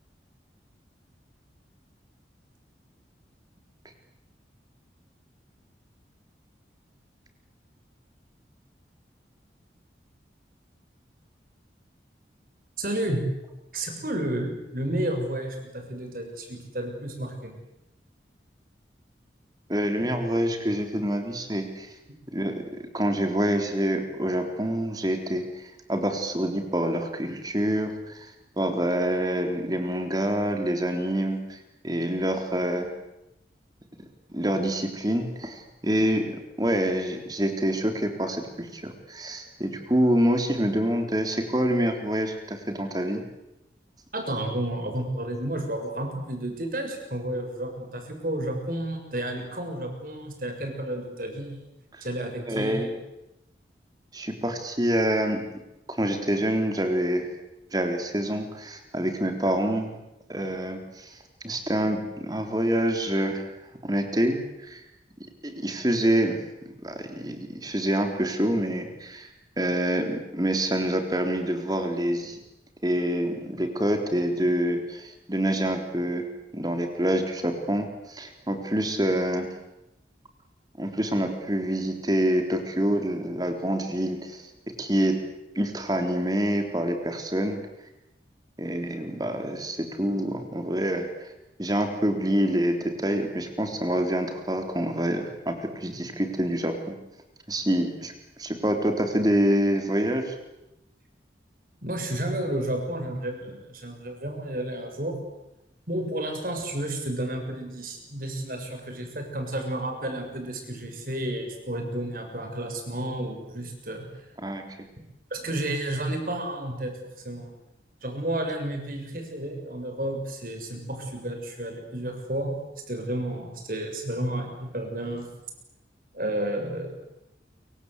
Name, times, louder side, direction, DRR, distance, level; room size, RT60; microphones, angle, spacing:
voice 1, 12.8-13.3 13.7-17.5 44.1-51.7 52.0-52.9 101.8-105.2 105.9-114.1 115.3-116.9 117.2-117.5 118.0-122.6 122.9-125.3 126.1-127.1, right 1 dB, 50° right, 4 dB, 6.9 m, -31 dB
voice 2, 19.7-21.9 22.3-22.6 22.9-28.3 28.6-31.6 31.8-32.9 34.3-43.2 52.5-52.9 54.1-55.4 55.9-57.3 57.7-59.9 60.3-61.2 61.4-63.5 63.8-64.8 65.4-66.4 66.8-69.3 69.6-72.4 72.8-76.3 76.5-79.5 80.8-84.4 84.8-85.2 85.6-87.6 88.6-91.3 91.6-96.9 97.5-100.3 114.4-114.6, right 1 dB, 20° right, 5 dB, 3.8 m, -26 dB
28.5 x 24.5 x 8.3 m, 0.93 s
head